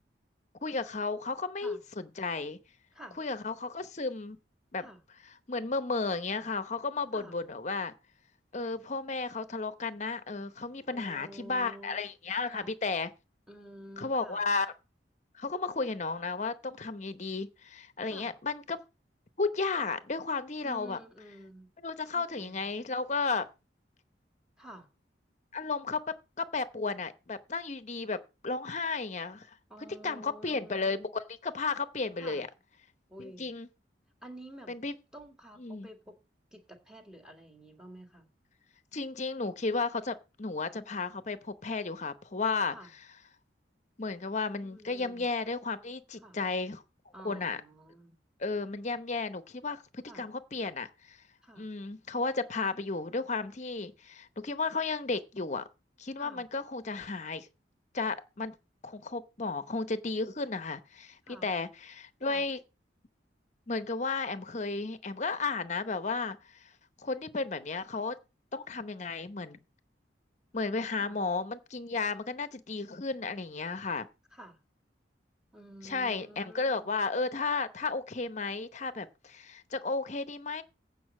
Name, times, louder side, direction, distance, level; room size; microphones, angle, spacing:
voice 1, 0.6-2.6 3.2-4.4 4.7-4.9 5.5-7.9 8.5-13.1 14.0-14.7 15.4-18.8 19.4-21.0 21.8-23.5 25.5-26.0 26.4-29.5 30.0-31.1 31.4-32.5 33.2-33.7 34.7-34.9 35.6-35.9 38.9-42.7 44.0-46.8 47.2-47.6 48.4-51.2 51.6-55.6 56.0-57.5 57.9-58.6 58.8-62.6 63.7-66.4 67.0-68.2 68.5-69.6 70.5-74.1 75.8-80.6, left 4 dB, 40° left, 0.8 m, -33 dB
voice 2, 10.9-12.1 12.5-12.7 13.5-14.4 18.1-18.3 20.6-21.7 22.1-22.7 24.6-24.9 29.7-31.1 32.2-32.4 33.1-33.5 34.2-34.8 35.1-36.1 36.5-38.3 42.7-42.9 44.6-45.3 46.2-46.4 47.1-48.2 50.1-50.3 51.4-51.7 56.2-56.5 61.2-61.5 62.2-62.4 71.0-71.2 74.3-74.6 75.5-76.9, right 1 dB, 5° right, 2.0 m, -50 dB
8.6 x 5.5 x 7.3 m
head